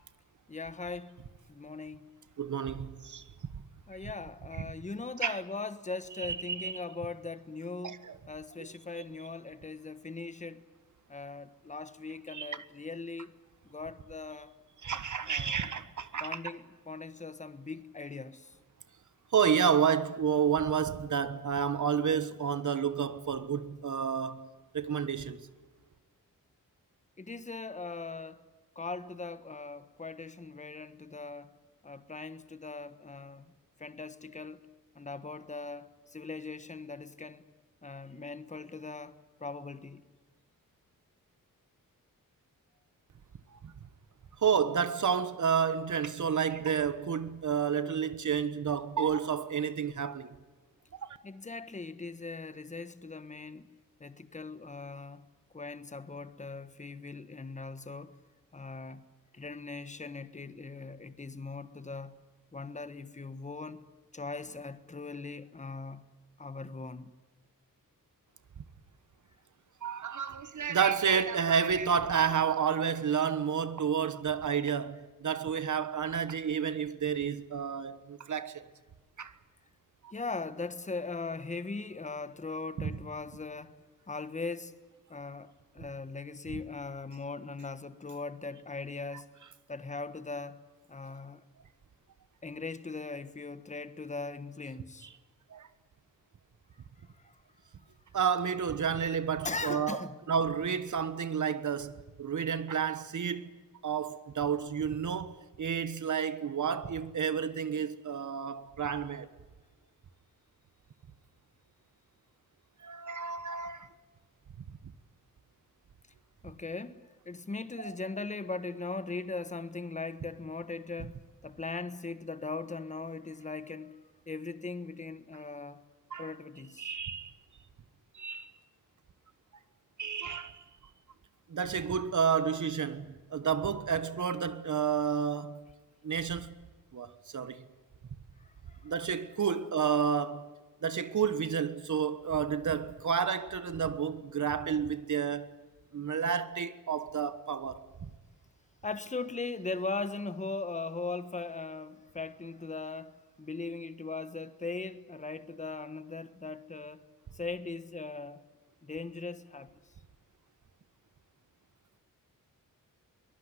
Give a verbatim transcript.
Yeah, hi. Good morning. Good morning. Uh, yeah, uh, you know that I was just uh, thinking about that new uh, specified neural. It is uh, finished uh, last week, and it really got the uh, pounding, pounding to some big ideas. Oh yeah, what one was that I am always on the lookup for good uh, recommendations. It is a uh, call to the uh, quotation variant to the uh, primes to the uh, fantastical and about the civilization that is can uh, manifold to the probability. Oh, that sounds uh, intense. So like they could uh, literally change the course of anything happening. Exactly, it is a resides to the main ethical uh, points about uh, free will and also uh, determination. It is, uh, it is more to the wonder if your own choice are truly uh, our own. That's it. A heavy thought. I have always learned more towards the idea that we have energy even if there is uh, inflections. Yeah, that's uh, uh, heavy uh, throughout. It was uh, always uh, uh, legacy uh, mode and also throughout that ideas that have to the uh, encourage to the if you thread to the influence. Uh, me too, generally, but uh, now read something like this. Read and plant seed of doubts. You know, it's like what if everything is uh, brand made? Okay, it's me to this generally, but you know, read uh, something like that. Motivate uh, the plan, seat the doubts, and now it is like an everything between uh, productivities. That's a good uh, decision. Uh, the book explored the uh, nation's. Wow, sorry. That's a cool. Uh, that's a cool visual. So, uh, did the character in the book grapple with the molarity of the power? Absolutely, there was an whole, uh, whole fa- uh, fact into the believing it was a their right to the another that uh, said is uh, dangerous habits.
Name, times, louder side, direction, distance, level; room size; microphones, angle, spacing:
voice 1, 0.5-1.2 1.5-2.1 3.9-10.6 11.1-13.3 13.6-14.5 14.9-15.0 15.3-15.8 16.2-18.5 27.2-28.4 28.7-31.5 31.8-33.5 33.8-34.7 34.9-37.4 37.8-40.0 51.2-53.7 54.0-55.3 55.5-58.1 58.5-59.0 59.3-62.2 62.5-63.8 64.1-66.0 66.4-67.1 80.1-83.8 84.1-84.8 85.1-89.3 89.7-90.6 90.9-91.4 92.4-95.1 99.4-100.2 116.4-124.0 124.3-125.8 126.2-126.9 138.4-138.9 148.8-157.0 157.3-158.4 158.8-159.8, left 3 dB, 20° left, 1.3 m, -40 dB
voice 2, 2.4-3.2 5.2-5.4 6.2-6.7 7.8-8.2 12.3-12.6 14.8-16.4 19.3-24.5 24.7-25.5 43.6-43.7 44.4-50.3 51.0-51.1 69.8-78.6 79.2-79.3 82.8-83.0 95.5-95.7 98.1-100.0 100.3-103.5 103.8-109.3 112.8-113.9 126.1-126.3 126.8-127.3 128.1-128.5 130.0-130.6 131.5-133.0 133.3-135.6 136.0-136.6 136.9-137.6 138.8-140.5 140.8-145.5 145.9-147.8, right 7 dB, 60° right, 1.3 m, -30 dB
23.0 x 21.5 x 9.8 m
wide cardioid pair, 135°, 34 cm